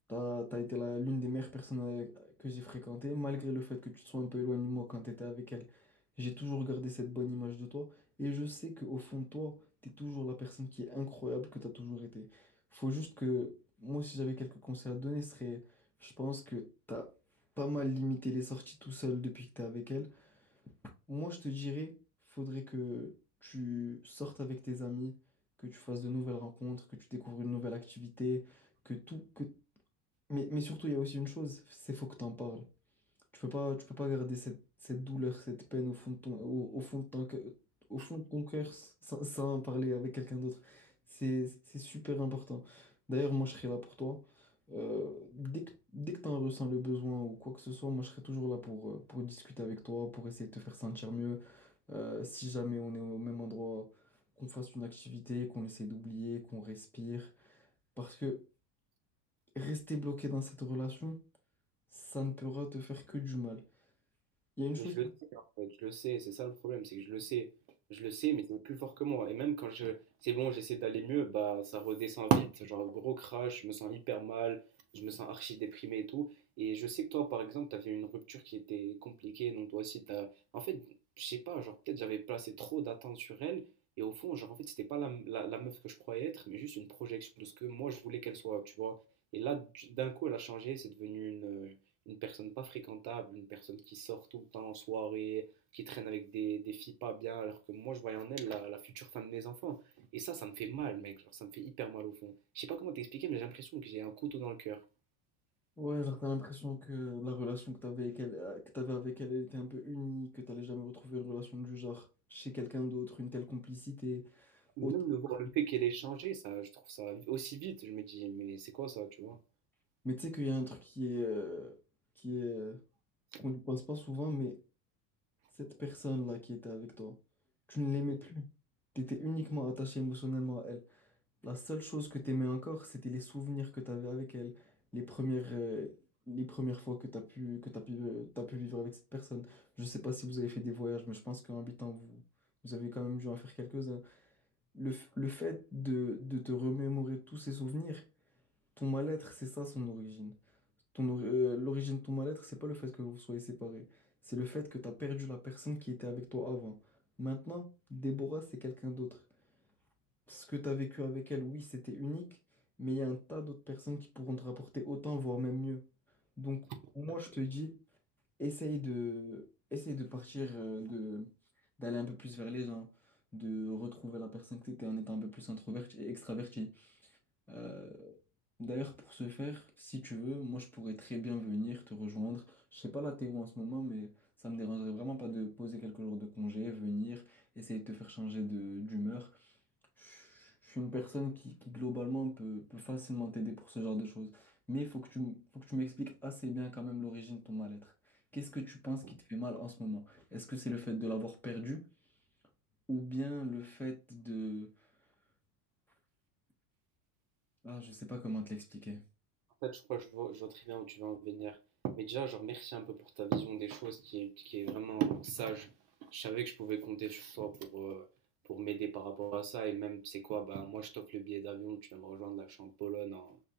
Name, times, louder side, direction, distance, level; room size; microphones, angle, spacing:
voice 1, 0.1-5.8 6.2-9.6 9.8-15.6 16.0-17.1 17.6-20.4 21.1-22.0 22.3-23.1 23.4-25.1 25.6-29.5 30.3-32.7 33.3-37.5 37.9-53.9 54.4-57.6 58.0-58.4 59.5-61.2 61.9-63.6 64.6-65.0 105.8-114.9 120.0-121.8 122.2-122.8 123.4-124.6 125.6-127.1 127.7-128.5 129.0-130.8 131.4-134.6 134.9-135.9 136.3-142.2 142.6-144.2 144.7-148.0 148.8-150.3 150.9-156.8 157.2-159.2 160.3-162.4 162.8-165.8 166.4-166.7 166.9-167.8 168.4-171.3 171.8-172.9 173.3-177.0 177.5-178.2 178.6-184.1 184.4-189.5 190.0-197.9 198.3-201.8 202.9-204.7 207.6-209.0, left 2 dB, 5° left, 0.4 m, -39 dB
voice 2, 64.8-67.5 67.9-74.6 74.9-83.7 84.0-89.0 89.3-91.8 92.1-104.8 114.8-119.4 123.3-123.4 128.1-128.2 166.7-166.8 199.0-199.1 209.6-211.6 211.8-215.7 216.0-218.1 218.5-223.4, right 9 dB, 50° right, 0.6 m, -39 dB
5.4 x 2.3 x 2.5 m
supercardioid pair, 115°, 48 cm